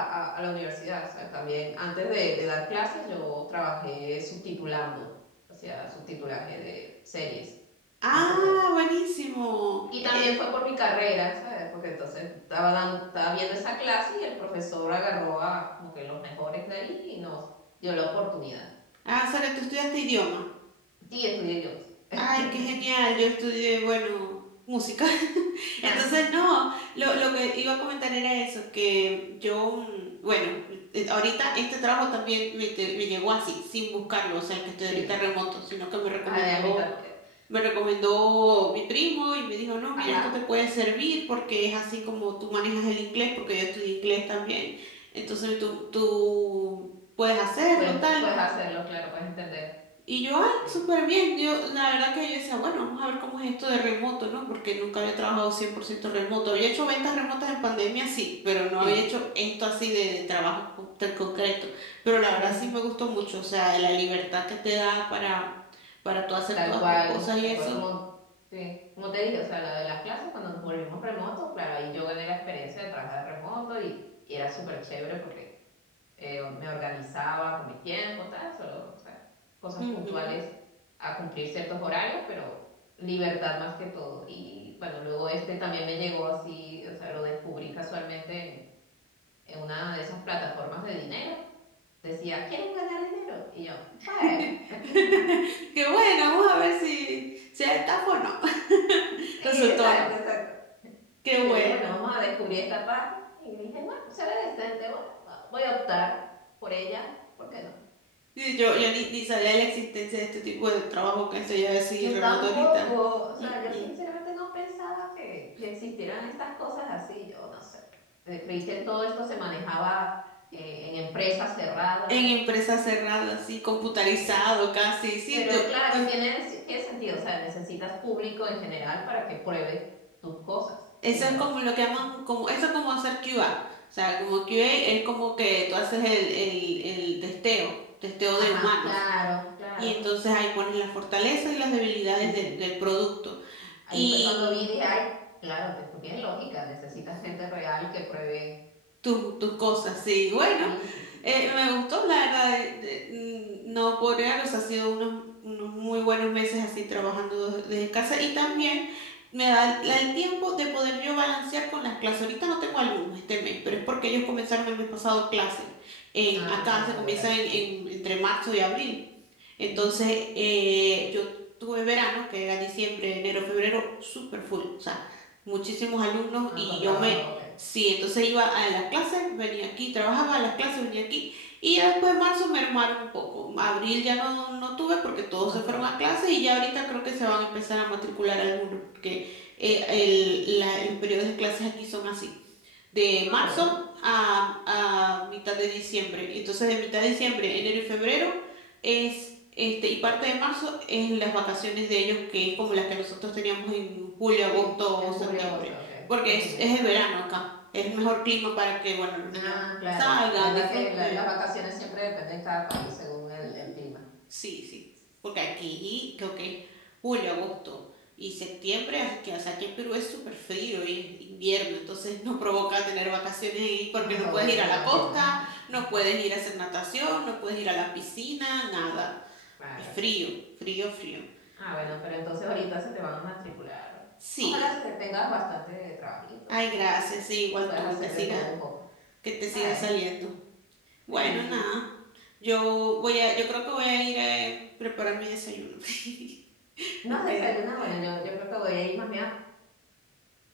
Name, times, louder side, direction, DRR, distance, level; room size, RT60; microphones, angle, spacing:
voice 1, 0.0-5.1 5.6-7.5 8.1-8.5 9.9-17.4 17.8-18.7 21.1-21.8 22.1-22.6 25.8-26.1 34.9-35.1 36.3-37.1 40.0-40.3 47.8-49.7 50.6-50.8 58.8-59.0 62.3-62.6 66.5-68.0 68.5-73.9 74.3-75.4 76.2-79.2 79.6-80.4 81.0-82.6 83.0-88.6 89.5-91.4 92.0-93.8 94.1-95.0 99.4-100.4 101.3-103.1 103.4-106.2 106.6-107.1 107.4-107.7 112.0-117.7 118.3-120.1 120.5-122.2 124.2-124.4 125.3-129.8 130.2-130.8 131.1-131.4 138.4-140.0 142.2-142.5 143.9-145.0 145.4-148.6 150.6-151.0 158.4-158.8 166.3-167.6 169.7-170.0 176.5-177.5 185.4-185.8 193.3-193.7 196.9-197.0 204.5-204.7 205.0-206.6 206.9-207.1 209.3-210.1 210.4-214.0 224.0-225.2 225.7-226.0 229.6-229.9 231.6-234.0 234.4-236.5 237.7-238.7 239.5-239.8 241.1-241.6 247.0-249.3, left 1 dB, 80° left, -2 dB, 0.8 m, -32 dB
voice 2, 8.0-10.3 19.1-20.4 22.2-24.4 24.7-25.3 25.5-36.8 37.5-40.2 40.5-46.9 47.2-48.2 50.1-65.5 65.8-66.8 67.1-67.8 79.8-80.3 94.0-94.3 94.8-100.0 101.2-102.0 108.4-112.9 113.4-113.9 122.1-125.6 125.9-126.1 131.0-137.7 138.0-138.9 139.8-144.7 149.0-169.0 169.4-171.2 171.6-177.1 177.6-192.3 192.9-193.7 194.0-199.3 199.6-205.7 206.1-207.4 207.7-209.6 210.0-211.2 213.4-213.7 214.3-214.8 215.3-216.6 217.0-217.8 218.2-229.4 229.8-230.3 230.6-231.2 234.2-234.7 236.5-238.5 239.2-240.3 241.1-241.8 242.4-246.3 246.8-247.0 247.3-247.5 247.8-247.9, right 2 dB, 25° right, 0 dB, 0.3 m, -27 dB
3.1 x 2.1 x 2.3 m, 0.79 s
head